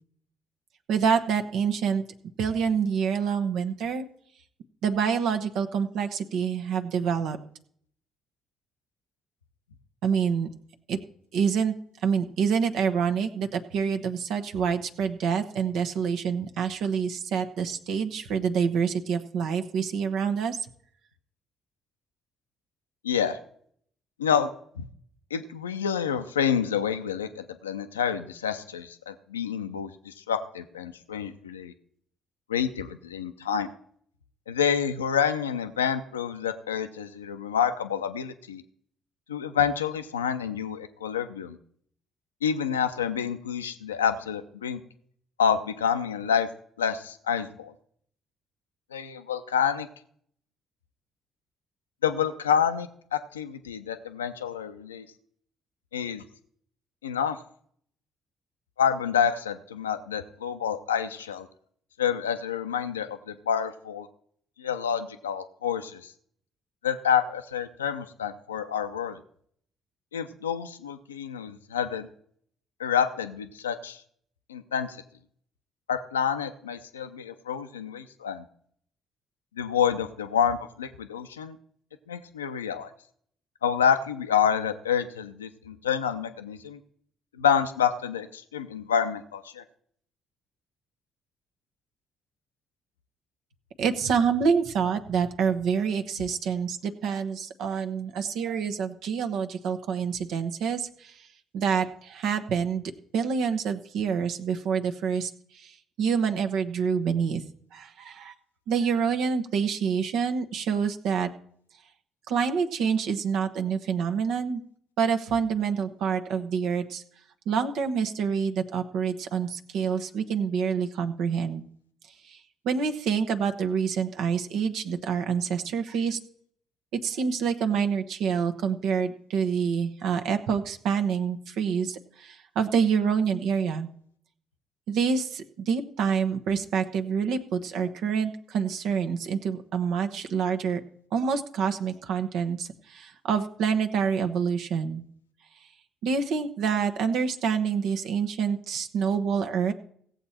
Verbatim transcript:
Without that ancient billion year long winter, the biological complexity have developed. I mean, it isn't I mean, isn't it ironic that a period of such widespread death and desolation actually set the stage for the diversity of life we see around us? Yeah, you know, it really reframes the way we look at the planetary disasters as being both destructive and strangely creative at the same time. The Huranian event proves that Earth has a remarkable ability to eventually find a new equilibrium, even after being pushed to the absolute brink of becoming a lifeless iceball. The volcanic the volcanic activity that eventually released is enough carbon dioxide to melt that global ice shelf serves as a reminder of the powerful geological forces that act as a thermostat for our world. If those volcanoes hadn't erupted with such intensity, our planet might still be a frozen wasteland, devoid of the warmth of liquid ocean. It makes me realize how lucky we are that Earth has this internal mechanism to bounce back to the extreme environmental shift. It's a humbling thought that our very existence depends on a series of geological coincidences that happened billions of years before the first human ever drew beneath. The Euronian glaciation shows that climate change is not a new phenomenon, but a fundamental part of the Earth's long term history that operates on scales we can barely comprehend. When we think about the recent ice age that our ancestor faced, it seems like a minor chill compared to the uh, epoch spanning freeze of the Euronian era. This deep time perspective really puts our current concerns into a much larger, almost cosmic context of planetary evolution. Do you think that understanding this ancient snowball Earth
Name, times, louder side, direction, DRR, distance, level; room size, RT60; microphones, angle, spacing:
voice 1, 0.9-2.0 2.4-4.0 4.8-7.4 10.0-10.5 10.9-11.0 11.3-11.7 12.0-20.6 93.8-101.3 101.5-102.8 103.1-107.4 107.7-108.3 108.7-111.3 112.3-114.6 115.0-117.0 117.5-121.6 122.3-122.4 122.6-126.2 126.9-133.9 134.9-140.8 141.1-145.0 146.0-149.7, right 6 dB, 65° right, 6 dB, 1.0 m, -27 dB
voice 2, 23.0-23.4 24.2-24.5 24.8-24.9 25.3-31.7 32.5-33.7 34.5-38.6 39.3-41.6 42.4-44.8 45.4-46.5 46.8-47.7 48.9-49.9 52.0-55.1 55.9-56.2 57.0-57.4 58.8-61.5 62.0-64.1 64.6-66.1 66.8-69.2 70.1-72.1 72.8-74.0 74.5-75.0 75.9-78.4 79.6-81.6 82.1-82.9 83.6-86.8 87.4-89.6, left 8 dB, 90° left, 10 dB, 0.6 m, -28 dB
17.0 x 7.6 x 4.3 m, 0.63 s
hypercardioid pair, 50°, 0 cm